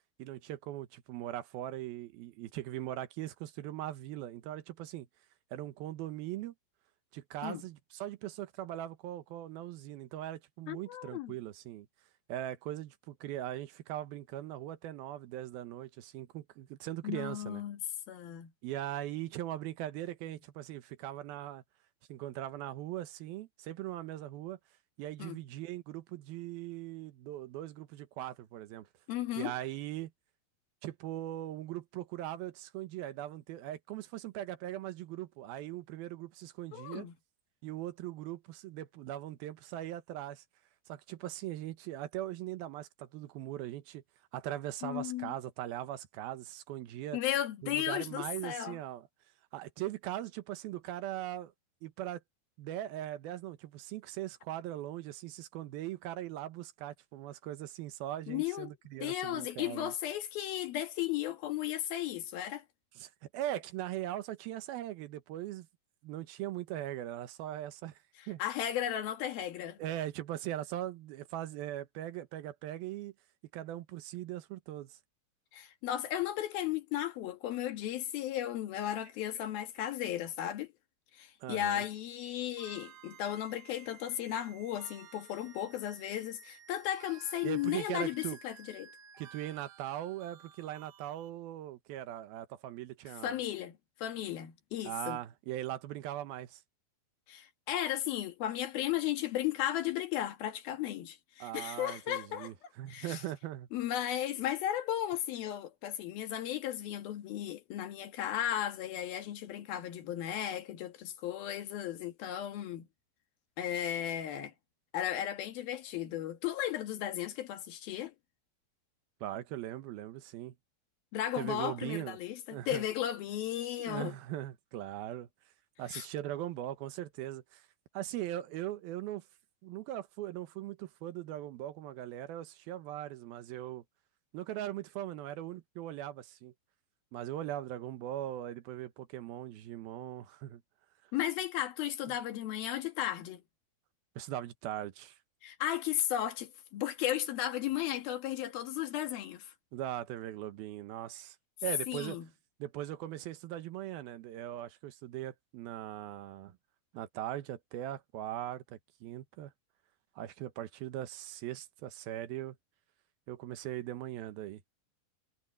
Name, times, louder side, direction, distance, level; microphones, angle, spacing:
voice 1, 0.2-5.1 5.5-6.5 7.1-11.9 12.3-17.6 18.6-21.6 22.1-24.6 25.0-28.9 29.4-30.1 30.8-37.1 37.6-40.4 40.9-44.0 44.3-47.2 47.6-49.1 49.5-51.5 51.8-52.2 52.6-59.9 63.0-65.7 66.0-67.9 68.3-68.4 69.8-73.1 73.5-75.0 78.8-78.9 79.4-79.5 81.4-81.8 87.4-88.4 89.2-93.4 94.8-96.6 101.4-103.7 119.2-120.6 121.4-122.2 122.5-122.8 123.9-125.3 125.8-127.7 127.9-129.2 129.6-133.8 134.3-136.5 137.1-140.6 142.1-142.2 144.2-145.2 149.7-151.4 151.6-152.2 152.6-156.6 156.9-159.5 160.2-162.6 163.3-164.6, right 13 dB, 85° right, 3.0 m, -40 dB
voice 2, 10.7-11.4 17.0-17.8 18.1-18.5 25.2-25.4 29.1-29.5 36.7-37.1 44.8-45.3 47.1-48.8 58.3-58.7 59.0-62.6 68.4-69.8 75.5-80.7 81.2-88.9 93.2-95.2 97.3-102.5 102.9-103.2 103.7-112.9 113.6-114.5 114.9-118.1 121.1-124.2 125.9-126.1 141.1-143.4 145.4-149.5 151.9-152.3, left 12 dB, 80° left, 3.6 m, -35 dB
sound 1, 82.6-91.3, right 7 dB, 65° right, 3.0 m, -55 dB
omnidirectional pair, 4.2 m